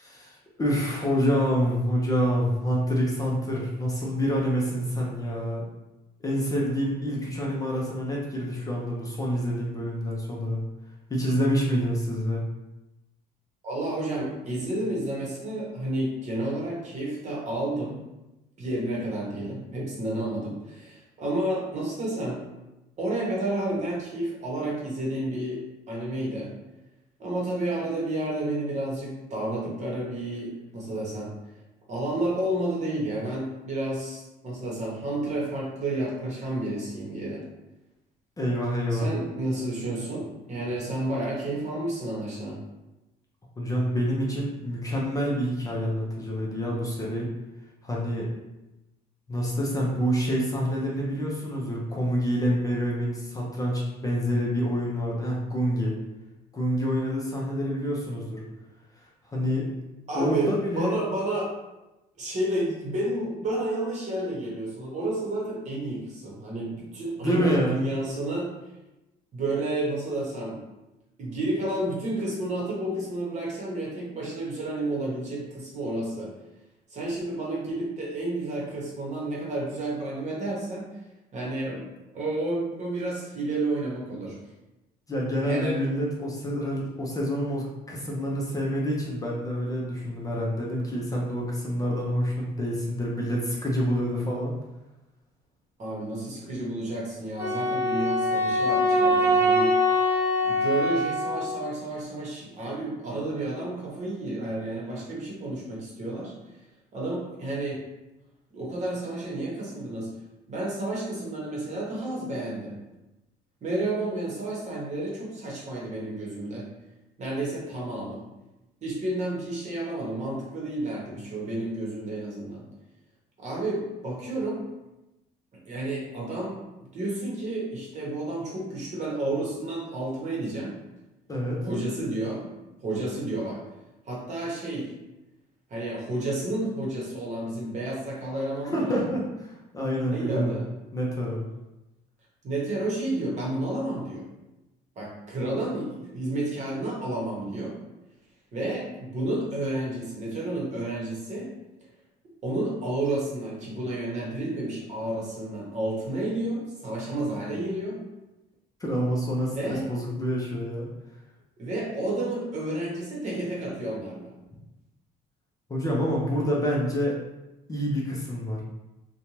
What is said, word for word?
Üf hocam hocam Hunter x Hunter nasıl bir animesin sen ya. En sevdiğim ilk üç anime arasına net girdi şu anda bu son izlediğim bölümden sonra. Hiç izlemiş miydiniz siz de? Allah hocam izledim izlemesini hani genel olarak keyif de aldım. Bir yerine kadar diyelim. Hepsinden almadım. Ama nasıl desem oraya kadar harbiden keyif alarak izlediğim bir animeydi. Ama tabii arada bir yerde beni birazcık darladıkları bir nasıl desem alanlar olmadı değil ya. Ben biraz nasıl desem Hunter'a farklı yaklaşan birisiyim diyelim. Eyvah eyvah. Sen nasıl düşünüyorsun? Yani sen bayağı keyif almışsın anlaşılan. Hocam benim için mükemmel bir hikaye anlatıcılığıydı ya bu seri. Hani nasıl desem bu şey sahnelerini biliyorsunuzdur. Komugi ile Meruem'in satranç benzeri bir oyun vardı. Heh, Gungi. Gungi oynadığı sahneleri biliyorsunuzdur. Hani orada Abi bile bana bana şeyle benim bana yanlış yerle geliyorsun. Orası zaten en iyi kısım. Hani bütün değil anime mi? dünyasının böyle nasıl desem geri kalan bütün kısmını atıp o kısmını bıraksam bile tek başına güzel anime olabilecek kısmı orası. Sen şimdi bana gelip de en güzel kısmından ne kadar güzel bir anime dersen yani o, o, o biraz hileli oynamak olur. Ya genelde Yani millet o, sezon, o sezonun o kısımlarını sevmediği için ben de öyle düşündüm herhalde. Dedim ki sen de o kısımlardan hoşnut değilsindir. Millet sıkıcı buluyordu falan. abi nasıl sıkıcı bulacaksın ya? Zaten dünya savaşı var içeride. Hani gördüğün şey savaş savaş savaş savaş. Abi arada bir adam kafayı yiyor. Yani başka bir şey konuşmak istiyorlar. Adam yani o kadar savaşa niye kasıldınız? Ben savaş kısımlarını mesela daha az beğendim. Meryem olmayan savaş sahneleri çok saçmaydı benim gözümde. Neredeyse tamamı. Hiçbirinden bir şey yapamadım. Mantıklı değillerdi birçoğu benim gözümde en azından. Abi bakıyorum yani adam diyorsun ki işte bu adam çok güçlü ben aurasından altıma edeceğim. Evet. Hocası diyor. Hocası diyor bak. Hatta şey hani hocasının hocası olan bizim beyaz sakallı eleman var ya. Aynen Neydi biliyorum. adı? Netaro. Netero şey diyor ben bunu alamam diyor. Bak kralın hizmetkarını alamam diyor. Ve bunun öğrencisi, Netero'nun öğrencisi onun aurasından ki buna yönlendirilmemiş aurasından altına iniyor. Savaşamaz hale geliyor. Travma sonra stres Ve bozukluğu yaşıyor ya. ve o adamın öğrencisi teke tek atıyor onlarla. Hocam ama burada bence iyi bir kısım var.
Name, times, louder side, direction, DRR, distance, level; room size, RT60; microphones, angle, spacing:
voice 1, 0.0-5.7 6.2-10.6 11.1-12.4 38.4-39.1 43.6-47.3 47.8-48.3 49.3-55.9 56.5-58.4 59.3-59.7 60.1-61.0 67.2-67.8 85.1-94.5 131.3-131.6 138.7-140.6 140.9-141.4 158.8-160.9 165.7-167.2 167.7-168.6, equal, 20° left, -3 dB, 0.5 m, -27 dB
voice 2, 13.6-18.0 18.6-22.4 23.0-26.5 27.2-31.3 31.9-37.4 38.9-42.6 60.1-61.5 62.2-68.5 69.3-70.6 71.2-76.3 76.9-80.9 81.3-81.8 82.1-84.4 85.4-85.8 95.8-99.7 100.4-106.3 106.9-107.8 108.5-110.1 110.5-112.8 113.6-116.7 117.2-118.2 118.8-122.6 123.4-124.6 125.7-126.6 126.9-130.7 131.6-132.5 132.8-133.6 134.1-134.9 135.7-139.1 140.1-140.6 142.4-144.3 145.0-147.8 148.5-151.5 152.4-158.0 159.5-159.8 161.6-164.3, right 1 dB, 45° right, -4 dB, 1.0 m, -31 dB
Wind instrument woodwind instrument, 97.4-101.6, left 1 dB, 15° right, 0.7 m, -23 dB
2.6 x 2.2 x 3.0 m, 0.98 s
cardioid pair, 110°, 17 cm